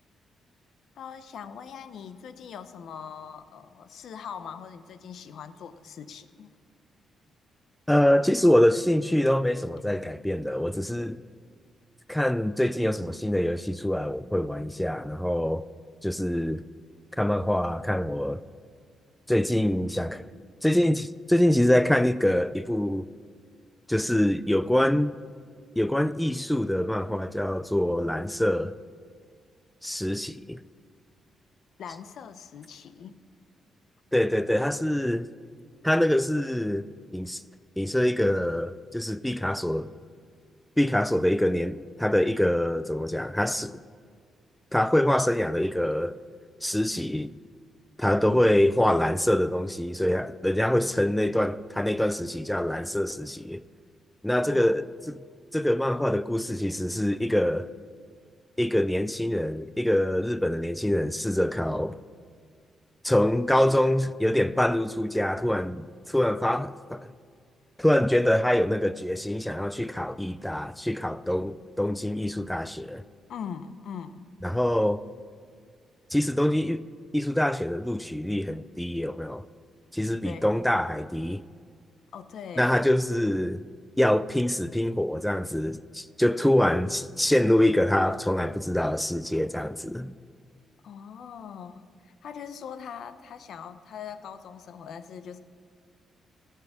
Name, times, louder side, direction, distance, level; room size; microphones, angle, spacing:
voice 1, 1.0-6.5 31.8-33.2 48.3-48.5 54.4-54.8 73.3-74.3 80.2-80.7 82.1-82.9 90.8-95.4, left 7 dB, 70° left, 0.6 m, -41 dB
voice 2, 7.9-11.2 12.1-15.7 16.0-16.6 17.2-18.4 19.3-20.2 20.6-23.1 23.9-25.2 25.8-28.7 29.8-30.6 34.1-35.3 35.8-36.9 37.1-37.4 37.8-39.9 40.8-43.8 44.7-46.2 46.6-47.3 48.0-53.6 54.2-55.2 55.5-57.7 58.6-62.0 63.0-67.1 67.8-73.0 74.4-75.0 76.1-76.8 77.1-79.4 79.9-81.4 82.6-83.6 84.0-90.1, left 1 dB, 5° left, 0.4 m, -25 dB
14.0 x 5.7 x 8.5 m
cardioid pair, 80°, 0 cm